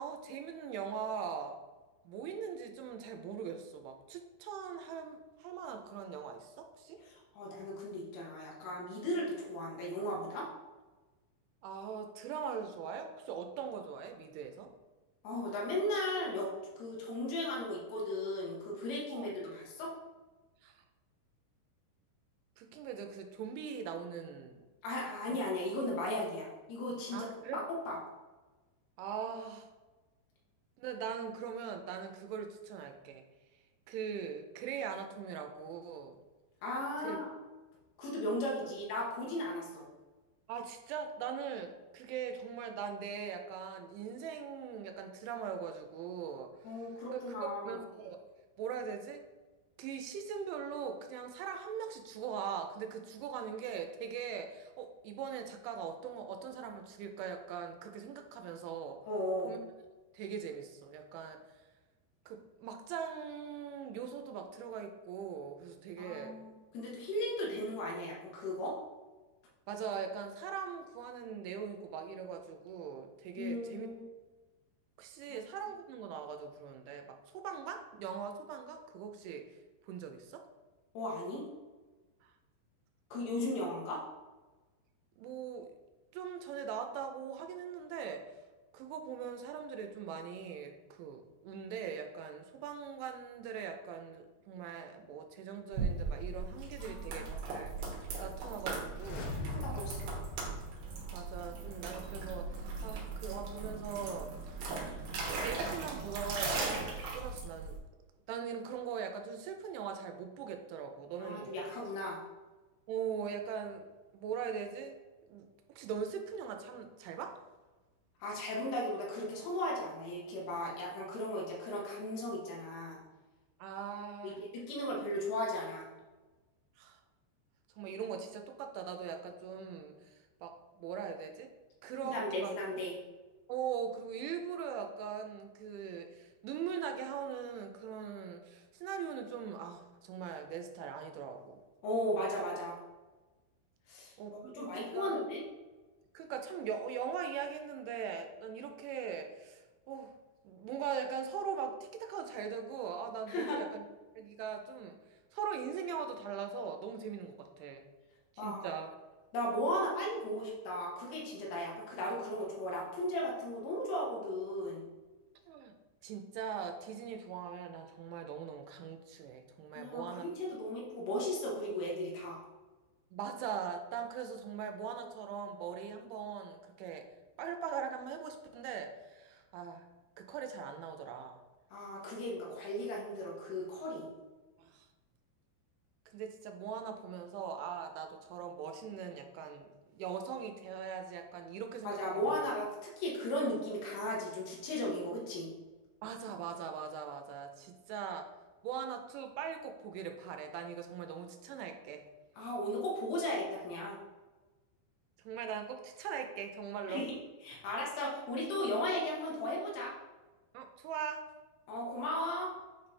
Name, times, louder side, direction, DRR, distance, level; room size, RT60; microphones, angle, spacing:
voice 1, 0.0-1.6 2.0-7.0 11.6-14.7 19.1-19.3 20.6-20.8 22.6-24.6 25.3-25.4 27.1-27.6 29.0-29.7 30.8-33.2 33.9-36.2 37.0-37.2 38.6-38.7 40.5-46.5 47.1-48.2 48.6-49.2 49.8-59.0 59.4-59.6 60.1-61.4 62.3-66.4 67.4-67.6 69.7-73.9 75.0-79.4 79.9-80.4 85.2-85.7 86.1-88.3 88.7-97.7 98.2-99.4 101.1-104.7 105.3-107.8 108.3-111.5 112.9-115.0 115.3-115.5 115.8-117.4 123.6-124.4 126.8-127.0 127.8-130.0 130.4-131.5 131.8-132.5 133.5-141.6 144.2-144.7 144.9-145.3 146.1-150.1 150.4-153.8 154.2-155.0 155.3-157.8 158.3-158.9 165.5-165.7 166.0-170.3 173.1-177.0 177.4-179.8 180.2-181.4 184.6-184.8 186.1-192.3 196.0-198.3 198.6-202.1 205.2-207.1 210.5-211.2, right 7 dB, 90° right, 5 dB, 3.1 m, -41 dB
voice 2, 7.0-10.5 15.2-16.5 16.8-19.9 24.8-28.0 36.6-37.3 38.0-39.9 46.6-47.8 59.1-59.5 66.0-68.8 73.4-74.0 75.3-75.4 81.0-81.5 83.1-84.0 96.8-97.3 99.4-100.2 111.2-112.2 118.2-123.0 124.2-125.9 132.0-132.9 141.8-142.8 143.9-144.1 144.5-145.4 153.3-153.6 158.4-158.7 159.3-164.8 169.8-172.4 181.7-184.1 191.9-195.5 202.4-204.0 206.9-207.1 207.4-209.9 211.7-212.5, left 1 dB, 90° left, -3 dB, 4.1 m, -36 dB
sound 1, 95.7-107.8, right 4 dB, 65° right, 2.9 m, -39 dB
sound 2, 98.8-101.7 101.9-102.0, left 2 dB, 75° left, 2.5 m, -42 dB
9.0 x 3.3 x 4.3 m, 1.2 s
omnidirectional pair, 5.4 m